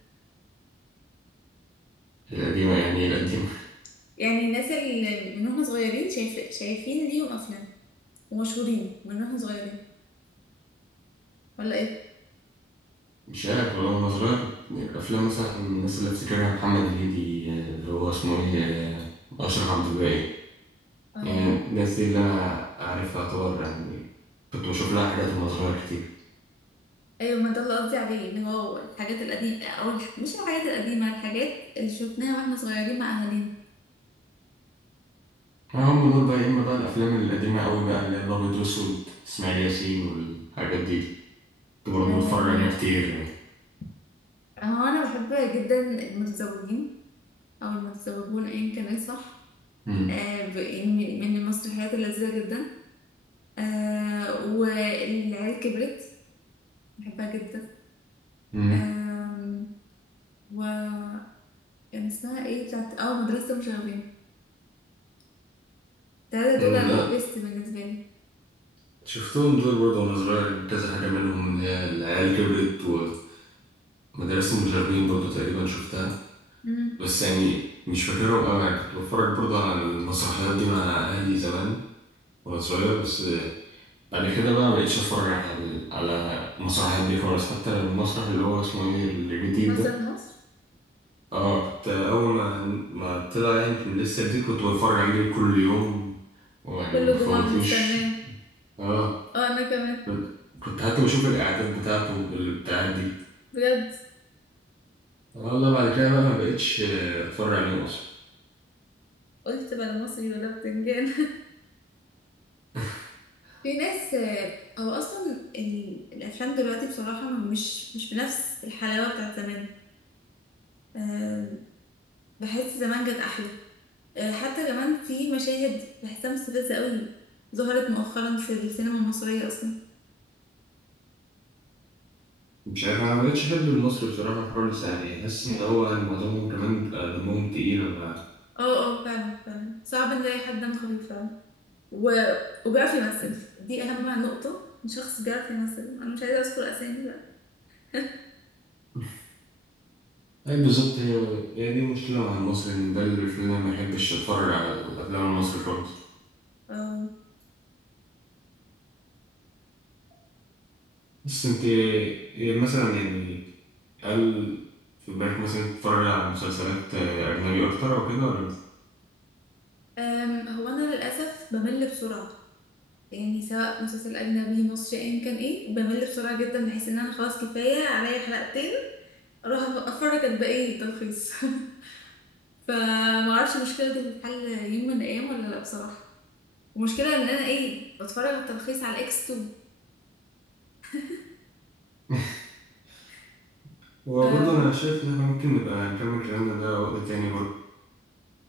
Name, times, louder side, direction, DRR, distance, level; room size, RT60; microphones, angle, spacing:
voice 1, 2.3-3.6 13.3-19.1 19.4-20.2 21.2-24.0 24.5-26.0 35.7-39.0 39.2-41.0 41.8-43.3 49.9-50.1 58.5-58.8 66.6-67.0 69.1-73.1 74.1-76.1 77.0-77.6 77.9-81.8 82.4-83.5 84.1-89.9 91.3-96.1 96.6-97.9 98.8-99.1 100.1-100.2 100.6-103.1 105.3-108.0 112.7-113.1 132.7-138.2 148.9-149.1 150.4-155.9 161.2-163.4 164.0-164.6 165.1-168.5 192.1-192.4 194.1-197.4, right 1 dB, 30° right, -9 dB, 0.8 m, -25 dB
voice 2, 4.2-7.7 8.3-9.8 11.6-11.9 21.1-21.6 27.2-31.5 31.8-33.5 42.1-42.7 44.6-46.9 47.6-49.3 50.1-52.7 53.6-55.9 57.0-57.6 58.7-59.7 60.5-61.2 61.9-64.0 66.3-68.0 76.6-77.0 89.7-90.2 96.9-98.1 99.3-100.1 103.5-103.8 109.5-111.3 112.8-113.0 113.6-118.4 118.6-119.7 120.9-121.6 122.4-123.5 124.1-127.1 127.5-129.7 138.6-141.3 141.9-142.4 142.6-147.2 147.9-148.1 156.7-157.1 170.0-172.3 173.1-178.8 179.4-182.1 182.7-186.0 186.7-187.7 188.2-189.5 190.8-191.2 193.1-193.2 194.2-194.7, left 2 dB, 50° left, 1 dB, 0.5 m, -28 dB
3.0 x 2.6 x 2.4 m, 0.81 s
head